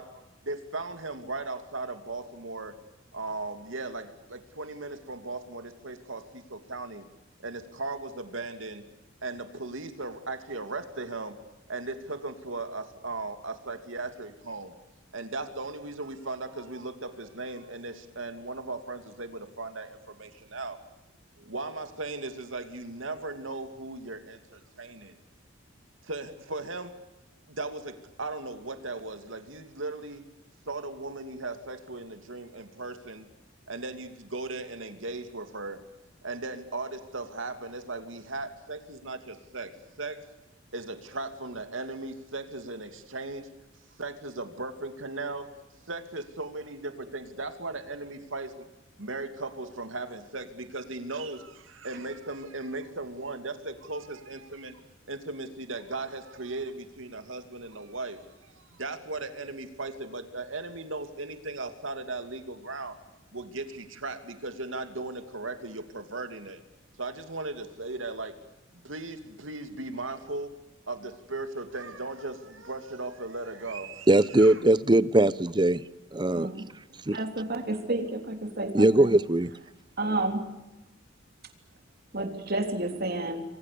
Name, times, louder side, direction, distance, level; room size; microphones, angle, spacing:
voice 1, 0.0-2.8 3.1-7.0 7.4-8.8 9.2-11.4 11.7-14.7 15.1-20.8 21.4-25.2 26.0-26.9 27.5-30.2 30.7-33.3 33.7-35.8 36.2-39.7 40.0-40.2 40.7-43.5 44.0-45.5 45.9-48.6 49.0-54.8 55.1-63.0 63.3-66.6 67.0-68.4 68.8-70.6 70.9-74.6, right 2 dB, 80° right, 2.8 m, -37 dB
voice 2, 74.1-75.8 76.1-76.5 77.1-77.2 78.7-79.5, right 1 dB, 25° right, 0.8 m, -21 dB
voice 3, 76.3-76.7 77.1-79.1 79.5-79.6 80.0-80.4 82.1-83.4, right 2 dB, 50° right, 3.4 m, -31 dB
28.0 x 24.0 x 7.0 m
head